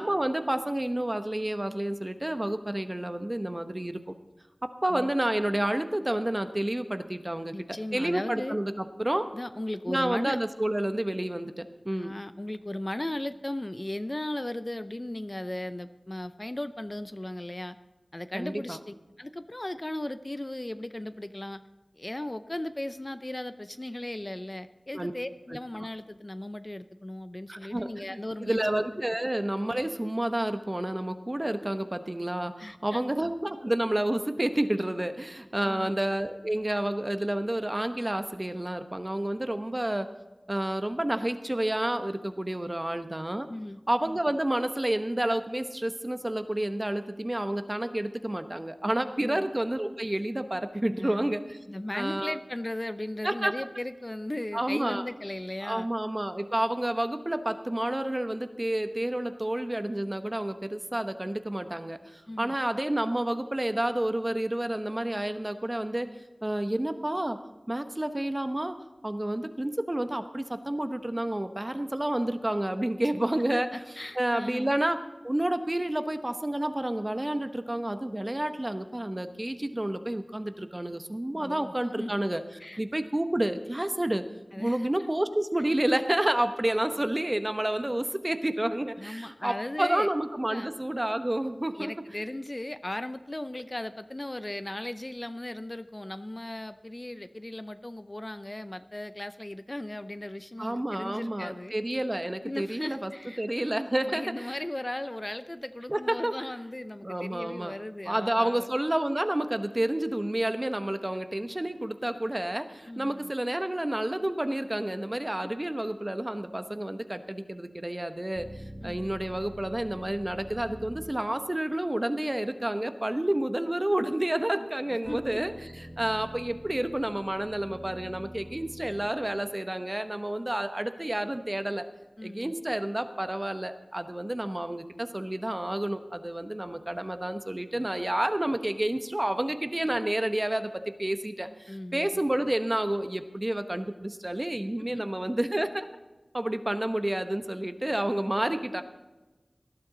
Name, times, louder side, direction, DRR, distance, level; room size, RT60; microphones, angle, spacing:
voice 1, 0.0-4.1 4.6-7.5 7.9-9.3 9.9-12.2 18.3-18.8 24.9-25.1 27.5-28.1 28.4-40.1 40.5-43.5 43.9-51.6 51.9-52.3 53.2-53.5 54.5-55.0 55.6-66.1 66.4-67.4 67.7-68.8 69.0-73.7 74.1-75.0 75.2-82.4 82.8-84.2 84.6-91.9 100.6-103.1 103.4-104.6 105.9-106.3 107.0-107.7 108.0-118.5 118.8-131.9 132.2-145.8 146.3-148.8, right 1 dB, 30° right, 8 dB, 0.9 m, -30 dB
voice 2, 7.5-8.6 9.3-10.4 11.9-17.8 18.1-21.6 21.9-28.6 32.6-33.2 35.6-35.9 43.5-43.8 49.2-49.5 50.9-51.4 51.7-55.9 62.3-62.5 73.7-74.8 81.3-82.3 82.6-82.8 84.5-85.1 89.0-90.1 90.5-90.7 91.7-101.7 102.4-103.4 104.0-108.7 111.1-111.2 112.9-113.3 115.4-115.5 118.8-119.2 125.1-125.4 132.2-132.5 141.7-142.1 144.9-145.0, left 1 dB, 35° left, 11 dB, 0.5 m, -37 dB
sound 1, 118.3-121.5 125.0-129.6, equal, 10° right, 1.2 m, -44 dB
18.5 x 12.0 x 3.8 m, 1.1 s
wide cardioid pair, 55°, 0 cm